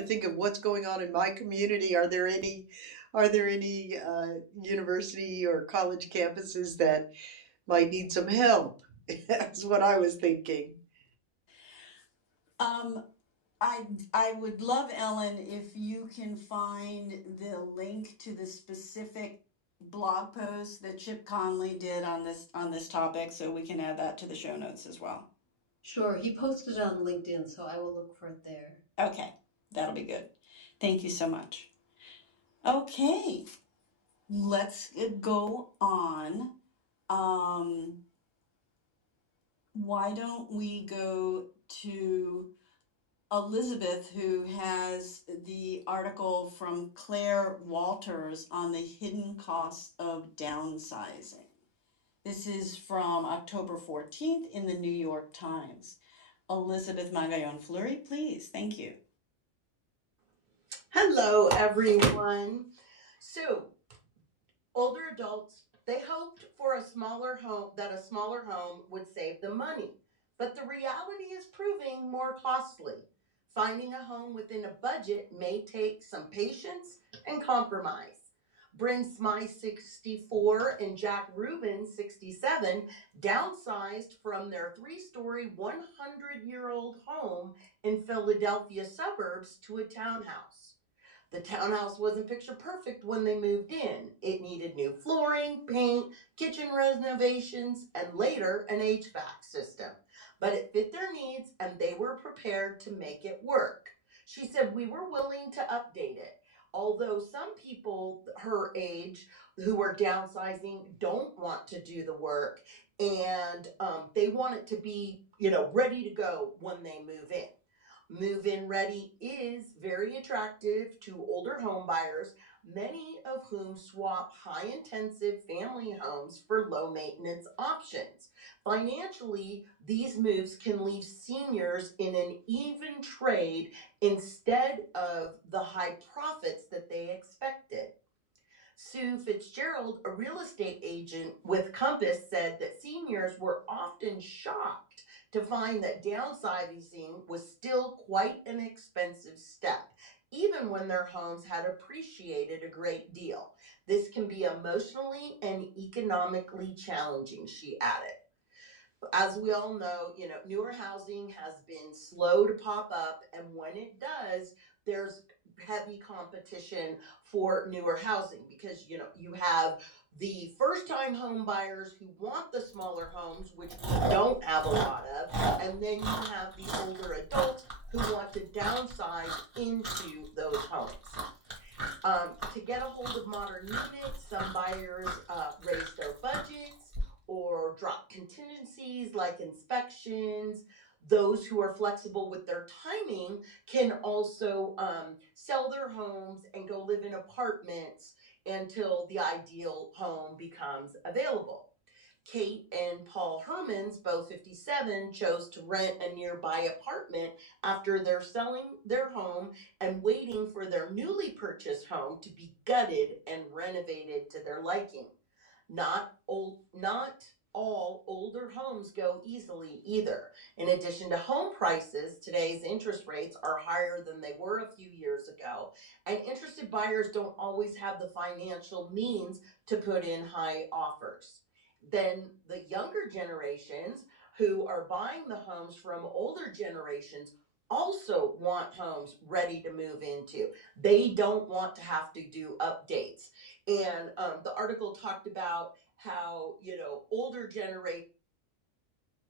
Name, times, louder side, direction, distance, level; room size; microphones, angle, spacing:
voice 1, 0.0-8.7 9.1-10.7, right 6 dB, 90° right, 1.1 m, -29 dB
voice 2, 11.5-12.0 12.6-13.0 13.6-19.3 19.8-25.2 29.0-29.3 29.7-31.7 32.0-32.2 32.6-33.6 34.3-36.5 37.1-38.0 39.7-41.4 41.7-42.5 43.3-51.4 52.2-59.0, left 4 dB, 75° left, 1.0 m, -34 dB
voice 3, 25.8-28.8, right 1 dB, 30° left, 0.6 m, -34 dB
voice 4, 60.9-63.7 64.7-65.4 65.9-69.9 70.4-73.0 73.6-76.8 77.2-78.1 78.7-90.7 91.0-103.7 104.1-106.3 106.7-117.5 117.9-128.1 128.4-137.9 138.8-144.8 145.1-158.1 158.6-164.4 164.9-165.2 165.6-177.5 177.9-180.9 181.6-181.7 182.0-186.7 187.3-201.6 202.0-215.1 215.7-217.3 217.5-231.3 231.9-237.3 237.7-245.7 246.0-248.0, right 4 dB, 50° right, 1.0 m, -34 dB
Chewing mastication, 172.8-173.0 173.3-174.3 174.6-178.9 179.2-179.6 179.8-180.2 180.5-187.0, right 2 dB, 20° right, 0.9 m, -34 dB
3.2 x 2.1 x 3.1 m
omnidirectional pair, 1.4 m